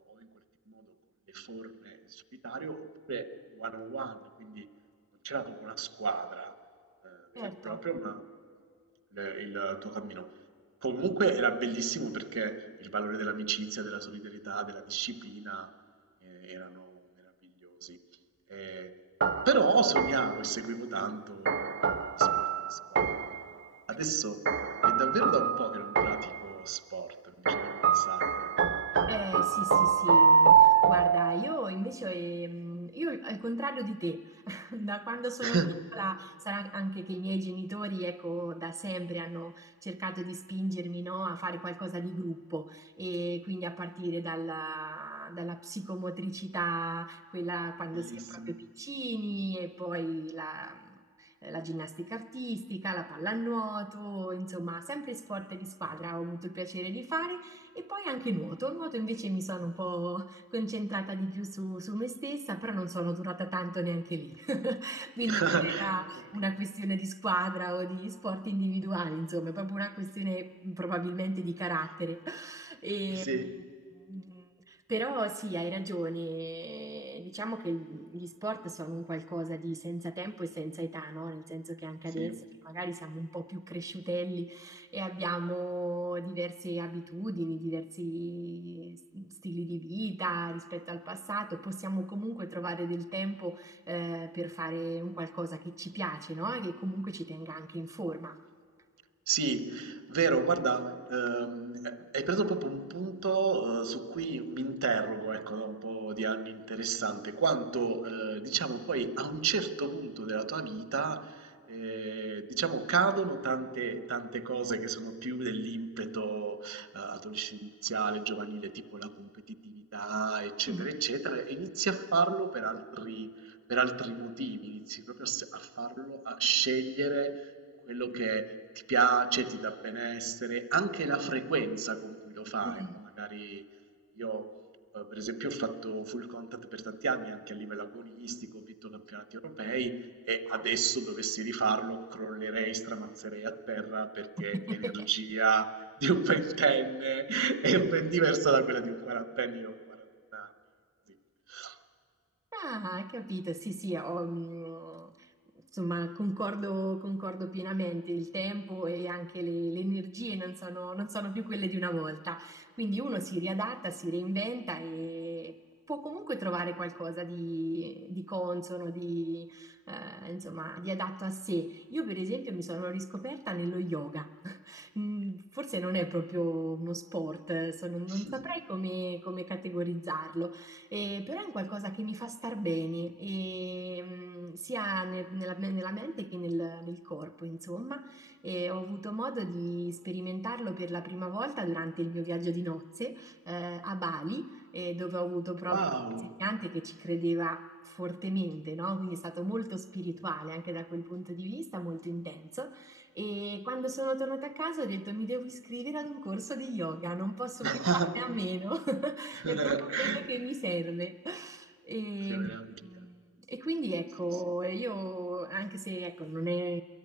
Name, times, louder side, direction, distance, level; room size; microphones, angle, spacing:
voice 1, 1.3-3.3 3.5-4.6 5.2-6.5 7.0-8.2 9.1-10.3 10.8-15.7 16.2-17.0 17.6-18.0 18.5-18.9 19.5-21.7 22.2-23.2 23.9-24.6 24.8-28.5 28.9-29.1 35.4-35.8 47.9-48.5 65.3-66.0 73.2-73.7 82.2-82.4 99.3-119.3 119.6-127.5 127.9-128.6 128.9-132.8 133.2-133.7 134.2-134.5 134.9-150.0 150.3-150.5 151.5-151.7 178.1-178.3 195.7-196.3 207.6-208.2 209.4-210.3 212.3-212.8, right 5 dB, 70° right, 1.0 m, -32 dB
voice 2, 7.4-7.8 29.1-35.6 35.9-73.6 73.9-98.4 120.7-120.9 132.6-133.0 140.5-140.6 144.4-145.1 152.5-155.3 155.7-165.6 165.9-195.9 196.4-213.2 213.5-216.8, right 1 dB, 15° right, 0.6 m, -36 dB
sound 1, 19.2-20.4 21.5-23.4 24.5-26.4 27.5-31.7, right 7 dB, 55° right, 0.6 m, -25 dB
25.0 x 22.0 x 9.7 m
head